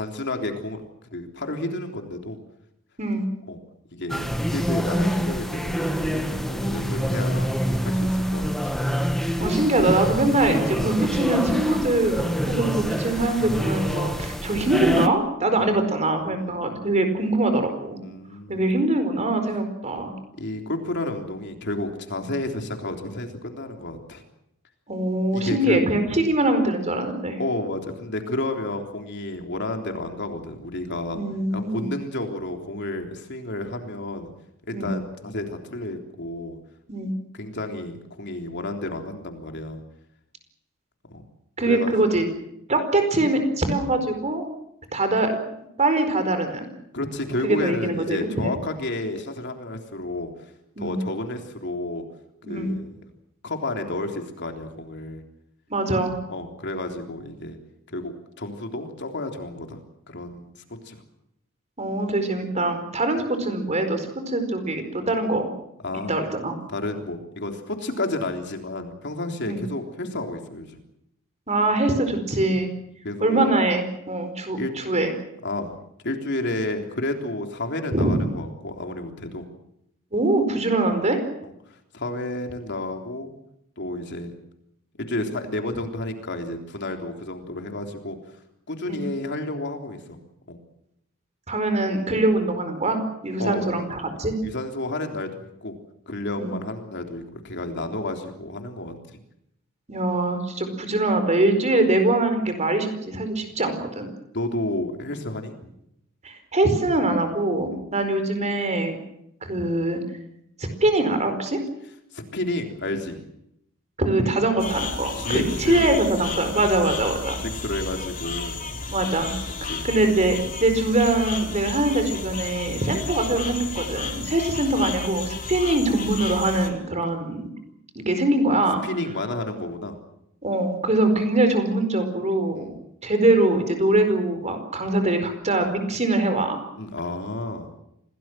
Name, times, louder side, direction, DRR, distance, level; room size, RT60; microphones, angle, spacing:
voice 1, 0.0-2.4 3.5-3.6 3.9-7.5 7.8-8.7 15.6-15.9 16.4-16.6 18.0-18.7 20.4-24.2 25.3-25.8 27.4-31.2 31.5-34.3 34.7-36.6 37.3-39.8 41.1-41.2 41.7-41.9 46.9-50.3 50.8-52.0 52.4-52.9 53.4-55.2 56.3-57.6 57.9-59.8 60.1-60.5 60.8-61.0 65.8-66.2 66.7-70.8 72.3-72.4 73.0-73.5 74.6-74.7 75.4-75.7 76.0-79.5 81.4-81.5 81.9-83.3 83.8-84.3 85.0-88.2 88.7-90.2 90.5-90.6 93.4-93.7 94.4-95.7 96.1-99.0 103.5-103.6 104.3-105.6 107.7-107.8 112.1-113.2 115.2-116.0 116.8-117.0 117.4-118.6 119.6-119.8 124.1-124.4 128.8-130.0 132.6-132.8 136.8-137.7, left 2 dB, 55° left, 4 dB, 3.5 m, -31 dB
sound 1, 4.1-15.1, equal, ahead, 1.5 m, -26 dB
voice 2, 9.4-18.0 18.5-20.1 22.2-22.3 24.9-27.4 31.1-31.9 34.7-34.9 36.9-37.1 41.6-42.3 42.7-44.4 44.9-45.3 45.8-46.7 47.4-48.5 50.8-51.0 52.5-52.7 55.7-56.1 61.8-65.5 66.1-66.5 69.5-69.6 71.5-72.7 73.2-75.1 77.9-78.2 80.1-81.2 88.9-89.0 91.5-94.3 96.4-96.5 99.9-104.1 106.2-109.0 109.4-110.0 110.6-111.6 114.0-117.4 118.9-119.3 119.6-127.5 127.9-128.8 130.4-132.7 133.0-136.6, right 2 dB, 35° right, 7 dB, 4.7 m, -23 dB
sound 2, 114.6-126.7, left 4 dB, 40° left, 3.3 m, -32 dB
27.0 x 18.5 x 7.7 m, 0.77 s
head